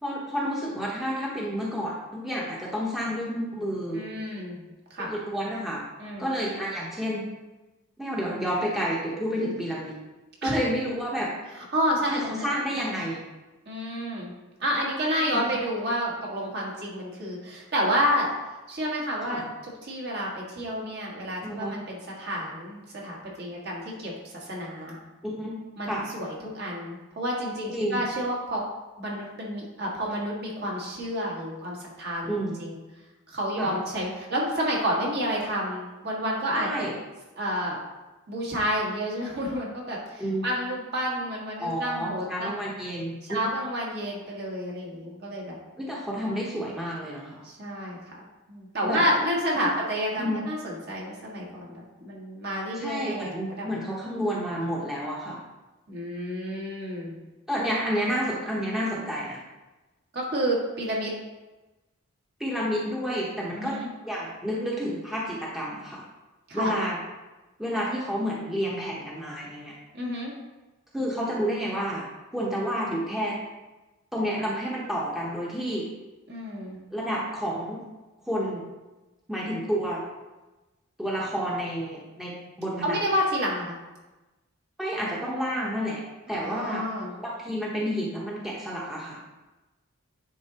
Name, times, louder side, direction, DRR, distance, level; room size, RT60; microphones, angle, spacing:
voice 1, 0.0-4.1 5.0-5.8 6.2-7.3 8.0-9.9 10.4-11.3 12.1-13.2 15.3-15.4 19.3-19.5 21.4-21.8 25.2-25.6 25.8-26.0 27.7-28.0 32.3-32.5 33.6-33.7 36.6-36.9 40.2-40.5 41.6-43.4 45.8-47.4 48.8-49.0 49.6-49.7 50.2-50.5 52.7-55.4 57.5-59.4 62.4-66.0 66.5-67.0 67.6-69.7 70.9-72.0 72.3-73.4 74.1-75.9 76.9-77.8 78.3-78.6 79.3-80.0 81.0-82.3 82.6-83.0 84.8-86.0 86.3-86.8 87.2-89.2, equal, ahead, -5 dB, 0.9 m, -30 dB
voice 2, 3.9-4.6 4.9-5.1 6.0-6.3 10.4-10.6 11.7-12.5 12.8-12.9 13.6-14.3 14.6-18.3 18.7-19.4 19.8-25.0 25.8-28.6 29.0-32.3 32.6-32.8 33.3-36.9 37.4-37.8 38.3-42.5 43.2-45.6 47.4-53.7 55.9-57.2 60.1-61.1 63.5-63.9 66.5-66.8 69.9-70.3 76.3-76.8 82.8-83.8 86.3-87.1, equal, 50° right, -3 dB, 1.6 m, -30 dB
10.0 x 3.9 x 2.9 m, 1.1 s
head